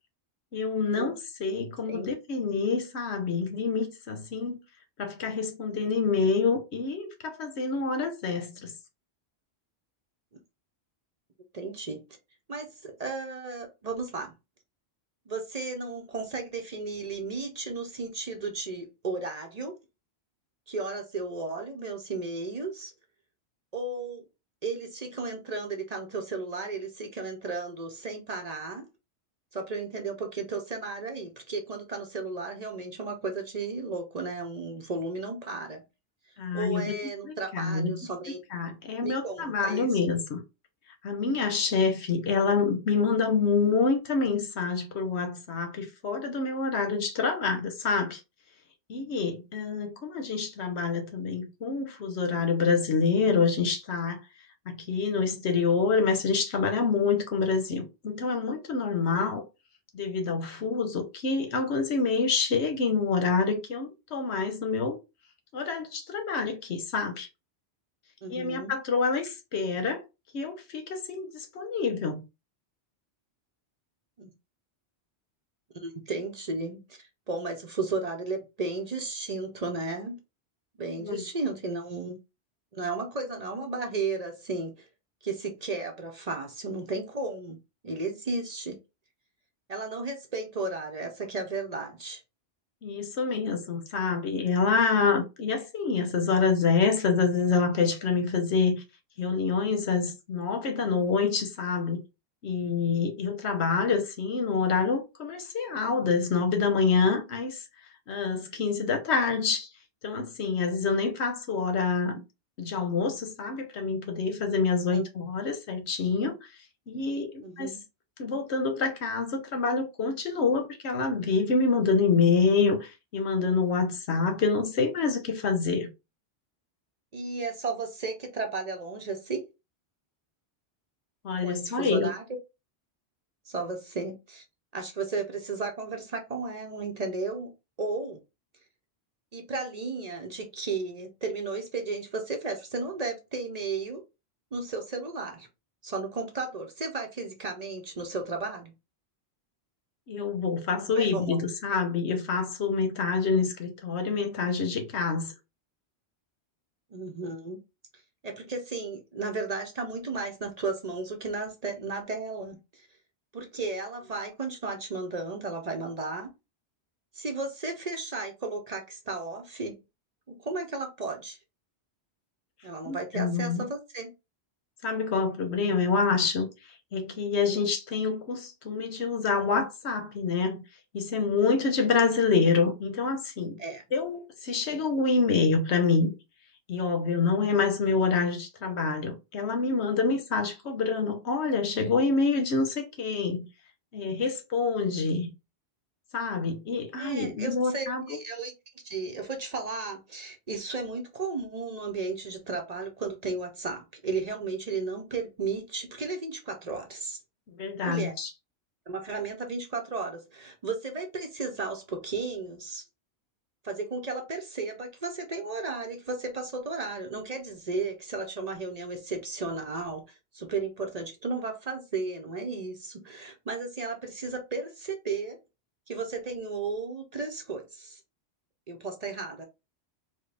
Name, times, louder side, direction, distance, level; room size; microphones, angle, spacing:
voice 1, 0.5-4.6 5.0-8.7 36.4-36.9 37.2-38.1 38.5-40.4 41.0-48.2 48.9-54.2 54.7-59.4 59.9-65.0 65.5-67.3 68.3-70.0 70.3-72.2 81.0-81.2 92.8-98.8 99.2-102.0 102.4-107.6 108.1-109.7 110.0-112.2 112.6-116.3 116.9-117.7 118.2-125.9 131.2-132.1 150.1-155.3 172.8-173.6 174.8-176.5 176.9-180.6 180.9-183.6 183.9-186.1 186.7-193.5 193.9-195.3 196.1-198.2 207.5-208.3, left 5 dB, 85° left, 1.1 m, -27 dB
voice 2, 11.5-12.0 12.5-14.3 15.3-19.7 20.7-22.9 23.7-24.2 24.6-28.9 29.5-35.8 36.5-38.4 39.0-39.9 59.0-59.4 68.2-68.8 74.2-74.3 75.7-80.2 80.8-82.2 82.7-84.8 85.2-88.8 89.7-92.2 114.9-115.0 117.4-117.8 127.1-129.5 131.4-132.2 133.5-134.4 134.7-137.5 137.8-138.2 139.3-144.0 144.5-145.5 145.8-148.7 150.9-151.4 156.9-157.6 158.2-162.9 163.3-166.3 167.1-169.8 170.3-171.4 172.6-174.1 177.4-177.6 183.6-183.8 197.0-198.5 198.8-207.2 207.8-208.1 208.9-212.8 213.6-225.4 225.9-228.0 228.7-229.4, right 3 dB, 40° right, 0.7 m, -34 dB
4.4 x 2.2 x 3.3 m
omnidirectional pair, 1.1 m